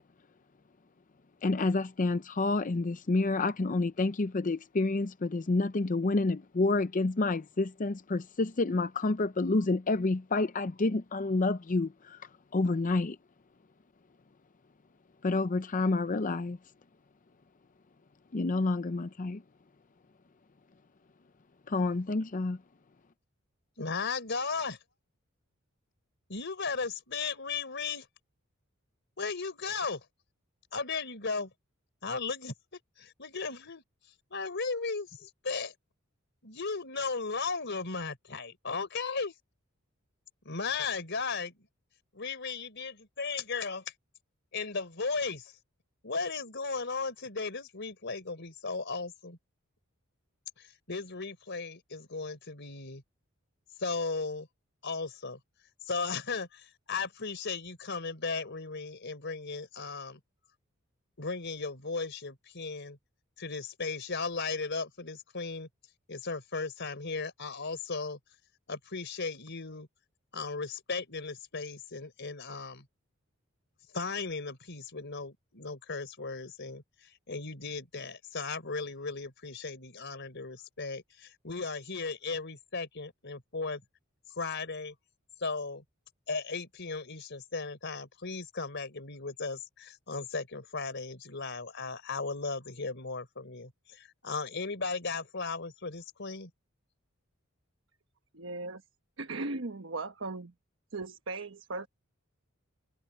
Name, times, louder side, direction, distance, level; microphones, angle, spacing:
voice 1, 1.4-12.2 12.5-13.2 15.2-16.6 18.3-19.4 21.7-22.6, left 3 dB, 40° left, 0.6 m, -29 dB
voice 2, 23.8-24.8 26.3-28.1 29.2-30.0 30.7-31.5 32.0-32.5 33.0-33.8 34.3-35.7 36.4-39.3 40.4-41.6 42.1-43.9 44.5-45.5 46.0-49.4 50.6-53.0 53.8-54.5 54.8-55.4 55.9-60.2 61.2-63.0 63.4-65.7 66.1-68.2 68.7-69.9 70.3-72.9 73.9-83.8 84.4-84.9 85.4-85.8 86.3-96.5, left 4 dB, 60° left, 3.9 m, -36 dB
voice 3, 98.3-98.8 99.2-100.5 100.9-101.9, right 3 dB, 65° right, 1.2 m, -37 dB
head